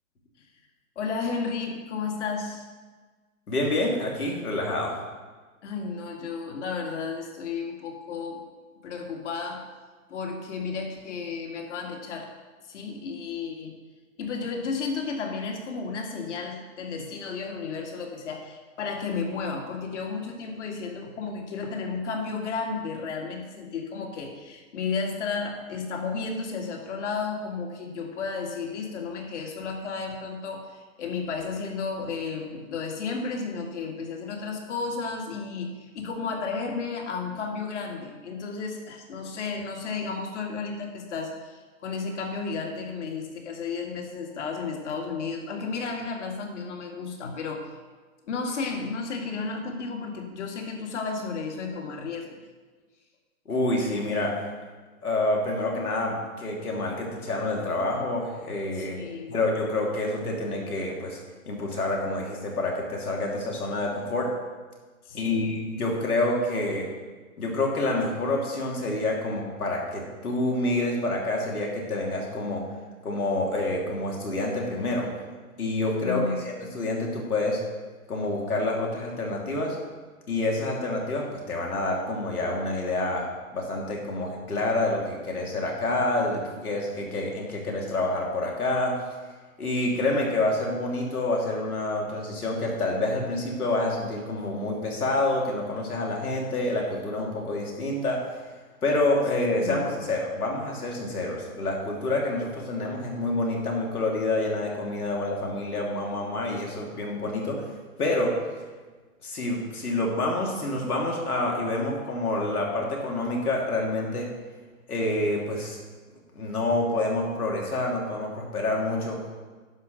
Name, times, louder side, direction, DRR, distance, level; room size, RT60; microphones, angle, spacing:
voice 1, 1.0-2.7 5.6-8.4 8.8-9.7 10.1-12.3 12.6-13.7 14.2-47.7 48.3-52.4 58.7-59.3 65.1-65.5 76.0-76.4 99.6-100.0, left 4 dB, 55° left, 2 dB, 2.0 m, -33 dB
voice 2, 3.5-4.9 53.5-54.4 55.0-59.0 59.3-61.2 61.5-64.3 65.1-66.9 67.4-72.6 73.0-75.1 75.6-77.6 78.1-79.8 80.3-83.3 83.5-88.9 89.6-98.4 98.8-107.6 108.0-108.4 109.2-114.3 114.9-115.8 116.3-119.2, left 2 dB, 90° left, -1 dB, 3.0 m, -27 dB
11.0 x 5.0 x 6.4 m, 1.4 s
hypercardioid pair, 150°, 43 cm